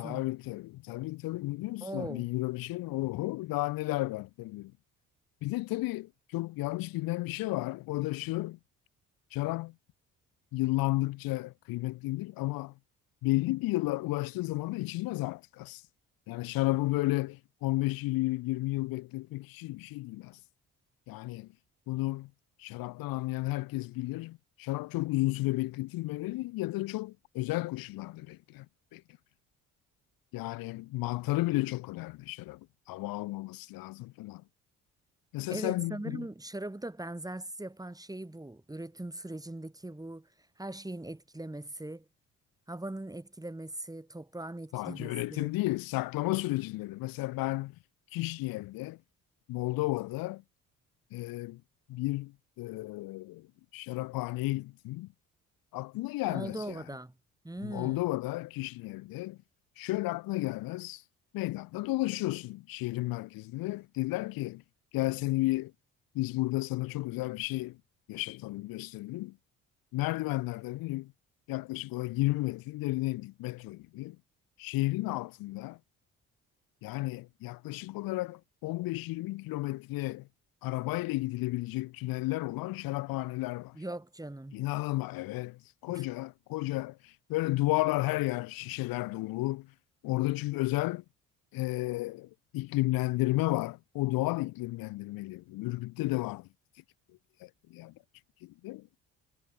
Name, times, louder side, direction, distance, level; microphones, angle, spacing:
voice 1, 0.0-4.7 5.4-8.6 9.3-9.8 10.5-12.7 13.2-15.8 16.3-20.4 21.1-21.5 21.9-22.3 22.6-28.7 28.9-29.0 30.3-34.4 35.3-36.3 44.7-47.8 48.1-49.0 49.5-50.4 51.1-51.6 51.9-53.5 53.7-55.1 55.7-56.8 57.6-59.4 59.8-61.0 61.3-64.6 64.9-65.7 66.1-67.8 68.1-69.4 69.9-71.1 71.5-74.2 74.6-75.8 76.8-80.3 80.6-83.8 84.5-89.7 90.0-91.0 91.5-96.5 97.4-97.9 98.4-98.9, left 19 dB, 80° left, 1.8 m, -33 dB
voice 2, 1.8-2.3 35.5-40.3 40.6-42.0 42.7-45.5 56.3-57.1 57.4-58.0 83.7-84.6 85.9-86.1, right 1 dB, 10° right, 4.4 m, -40 dB
supercardioid pair, 65°, 35 cm